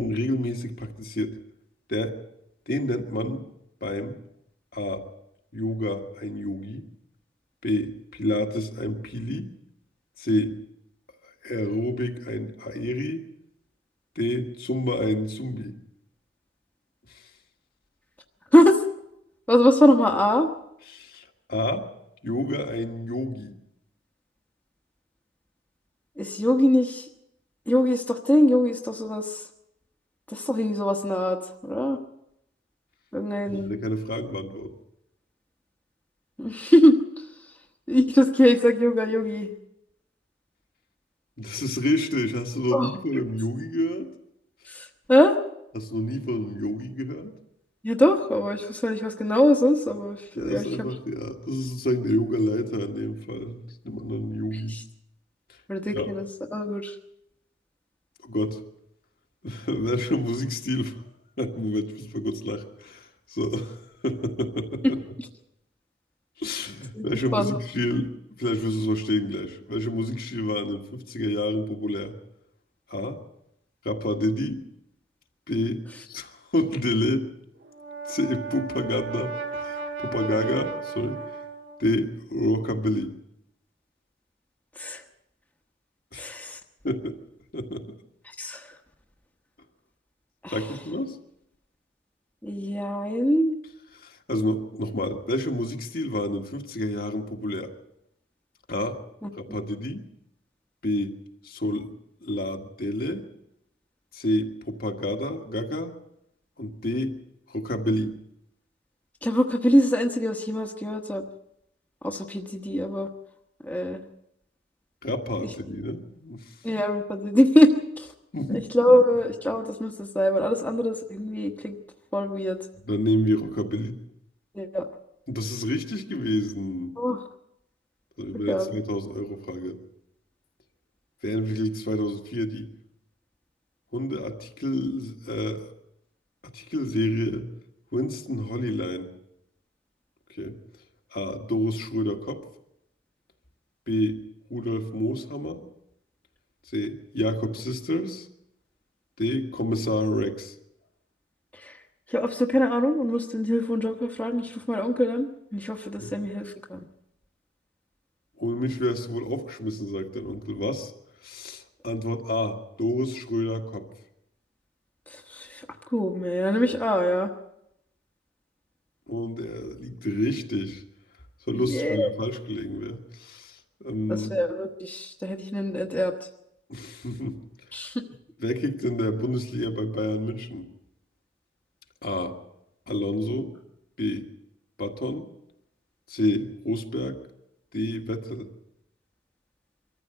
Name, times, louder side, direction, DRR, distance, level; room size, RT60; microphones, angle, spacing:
voice 1, 0.0-1.4 1.9-2.2 2.7-3.4 3.8-4.2 4.7-5.0 5.5-6.8 7.6-9.5 10.2-10.5 11.4-13.2 14.2-15.7 20.9-21.9 22.2-23.6 33.5-34.7 41.4-44.1 45.7-47.3 50.4-54.7 56.0-56.1 58.2-58.6 59.4-61.0 61.4-63.8 64.0-64.8 66.4-68.1 68.4-72.1 72.9-73.2 73.8-74.6 75.5-77.3 78.1-81.2 81.8-83.1 86.1-86.3 86.8-87.2 87.5-87.8 90.5-91.2 94.0-97.7 98.7-99.0 99.3-100.0 100.8-101.1 101.4-101.9 102.2-103.3 104.1-105.9 106.6-107.1 107.5-108.1 115.0-116.4 118.3-119.0 122.8-124.0 125.3-126.9 128.2-129.8 131.2-132.7 133.9-135.6 136.5-137.5 137.9-139.1 140.4-140.5 141.1-142.4 143.9-144.2 144.5-145.6 146.7-148.3 149.2-150.5 156.0-156.1 158.4-160.9 161.2-163.9 169.1-170.8 171.5-174.3 176.7-177.3 178.4-180.7 182.0-182.3 182.9-183.5 184.0-184.3 184.8-185.3 186.1-187.2 187.7-188.5, left 1 dB, 55° left, 3 dB, 1.8 m, -28 dB
voice 2, 19.5-20.5 26.2-27.1 27.7-29.5 30.3-32.0 33.1-33.7 36.4-37.0 37.9-39.5 42.7-42.9 44.7-45.3 47.8-50.9 54.5-54.8 55.7-56.9 66.9-67.0 67.3-67.5 84.8-85.0 86.2-86.6 88.3-88.7 90.4-90.6 92.4-93.6 99.2-99.6 109.2-111.2 112.0-113.1 113.6-114.0 116.6-117.7 118.0-118.1 118.5-121.7 122.1-122.6 124.5-124.8 127.0-127.2 128.5-128.7 151.5-151.8 152.1-156.8 165.1-167.3 171.5-172.1 174.1-176.1 177.7-178.0, equal, 10° left, 2 dB, 1.2 m, -23 dB
Brass instrument, 77.6-81.9, right 4 dB, 75° right, 2.1 m, -35 dB
24.0 x 14.5 x 7.9 m, 0.80 s
head